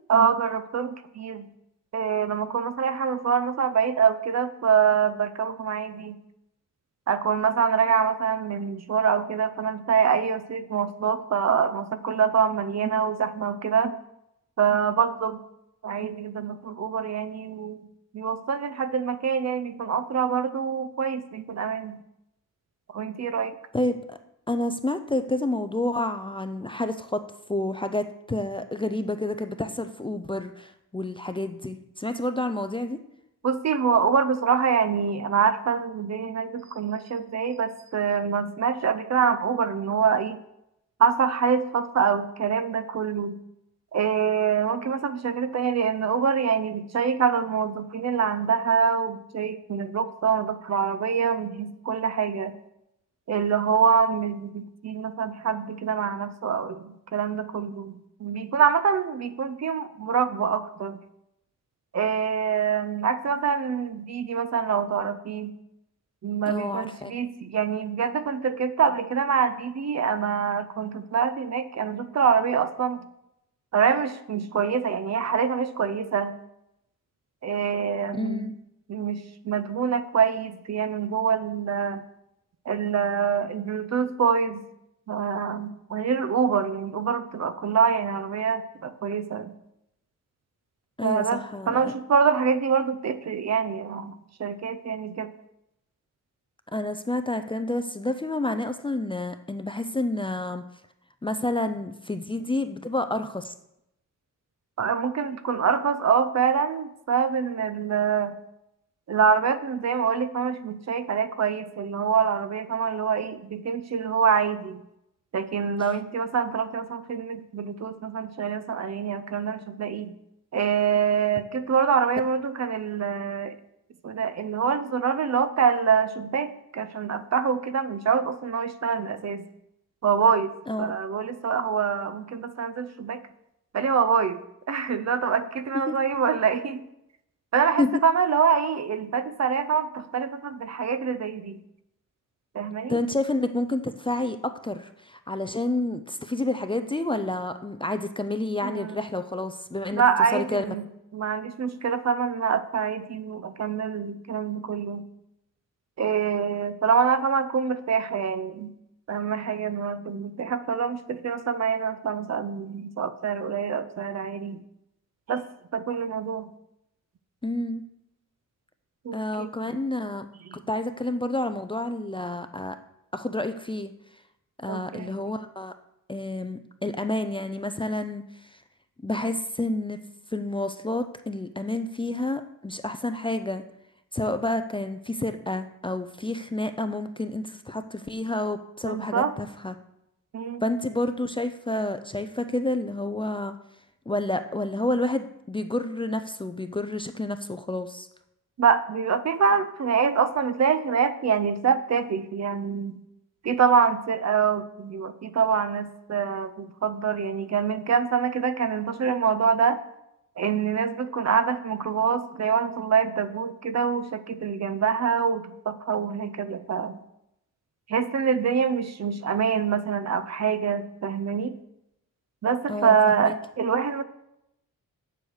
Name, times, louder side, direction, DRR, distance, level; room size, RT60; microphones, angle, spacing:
voice 1, 0.1-1.5 1.9-6.2 7.1-13.9 14.6-15.4 15.8-17.9 18.1-22.0 22.9-23.5 33.4-40.4 41.0-43.4 43.9-52.5 53.3-61.0 61.9-65.5 66.2-73.1 73.7-76.3 77.4-78.5 78.9-82.0 82.7-84.6 85.1-89.5 91.0-91.4 91.7-94.1 94.4-95.3 104.8-108.4 109.1-114.8 115.3-120.1 120.5-123.5 124.0-129.4 130.0-130.5 130.8-133.2 133.7-134.4 134.7-136.8 137.5-141.6 142.5-143.0 148.6-149.0 149.9-150.8 151.1-155.0 156.0-158.7 159.1-164.6 165.3-165.4 165.7-166.5 169.0-169.7 174.7-175.1 188.8-189.3 190.3-190.6 198.6-203.0 203.4-209.8 210.4-217.0 217.9-221.5 222.4-224.0, right 7 dB, 50° right, 13 dB, 0.6 m, -25 dB
voice 2, 23.7-24.2 24.5-27.2 27.5-33.0 66.5-67.1 78.2-78.6 91.0-91.9 96.7-100.6 101.2-103.5 115.8-115.9 130.7-130.9 135.9-136.0 137.8-137.9 142.9-144.4 144.6-150.0 150.3-150.6 167.4-167.8 169.1-170.3 170.7-172.8 173.1-173.9 174.6-175.7 176.1-178.5 179.0-180.0 180.3-183.6 184.1-189.7 190.6-193.5 194.1-198.1 222.7-223.3, left 2 dB, 15° left, 9 dB, 0.4 m, -29 dB
8.0 x 7.5 x 6.4 m, 0.83 s
wide cardioid pair, 160°, 33 cm